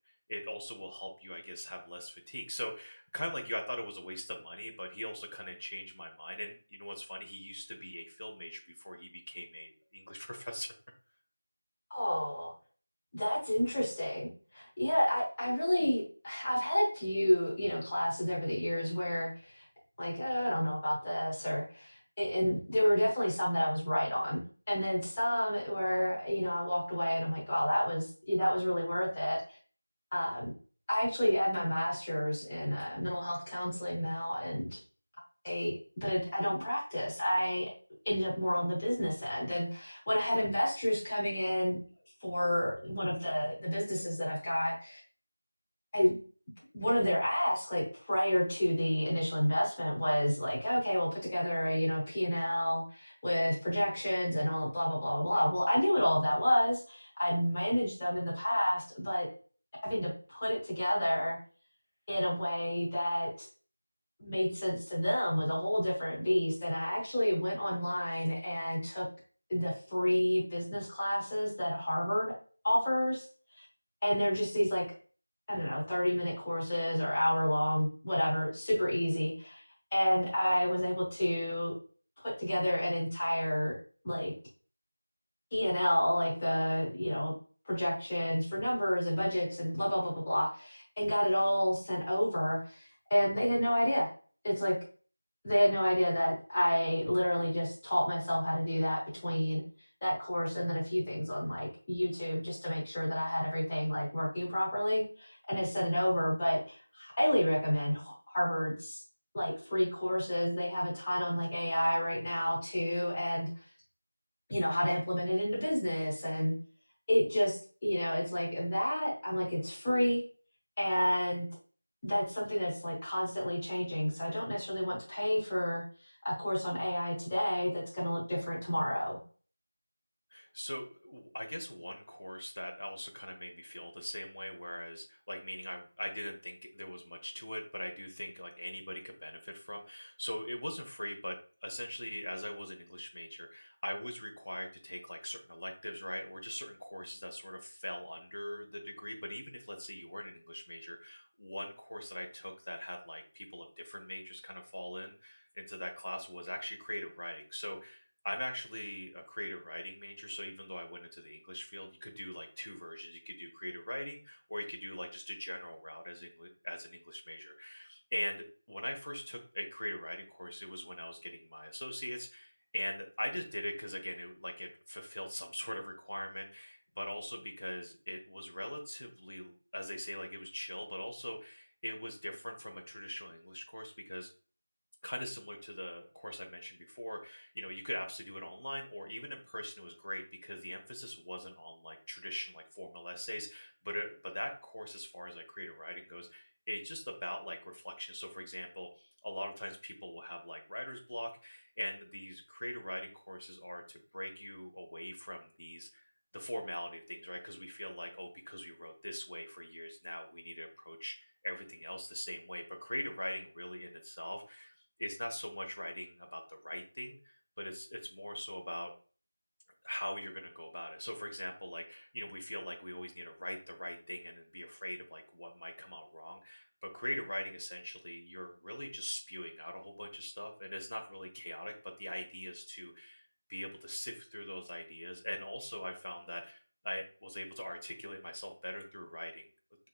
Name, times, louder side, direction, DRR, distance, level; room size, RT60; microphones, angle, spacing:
voice 1, 0.3-10.7 130.3-184.3 185.0-206.0 206.3-218.9 219.8-233.2 233.5-236.6 236.8-239.5, left 1 dB, 65° left, 2 dB, 1.2 m, -42 dB
voice 2, 11.9-12.5 13.1-19.7 20.0-29.6 30.1-30.5 30.9-34.8 35.4-37.7 38.0-41.8 42.2-45.0 45.9-46.2 46.7-59.3 59.8-61.4 62.1-63.5 64.2-69.1 69.5-72.3 72.6-73.3 73.6-73.7 74.0-74.9 75.5-79.6 79.9-81.7 82.2-83.8 84.0-84.3 85.5-87.3 87.7-92.8 93.1-94.1 94.4-94.8 95.4-99.6 100.0-109.0 109.3-113.5 114.5-116.6 117.1-120.2 120.8-121.5 122.0-129.2, equal, 20° left, -7 dB, 0.9 m, -30 dB
6.2 x 2.9 x 2.3 m, 0.39 s
figure-of-eight pair, 175°, 0 cm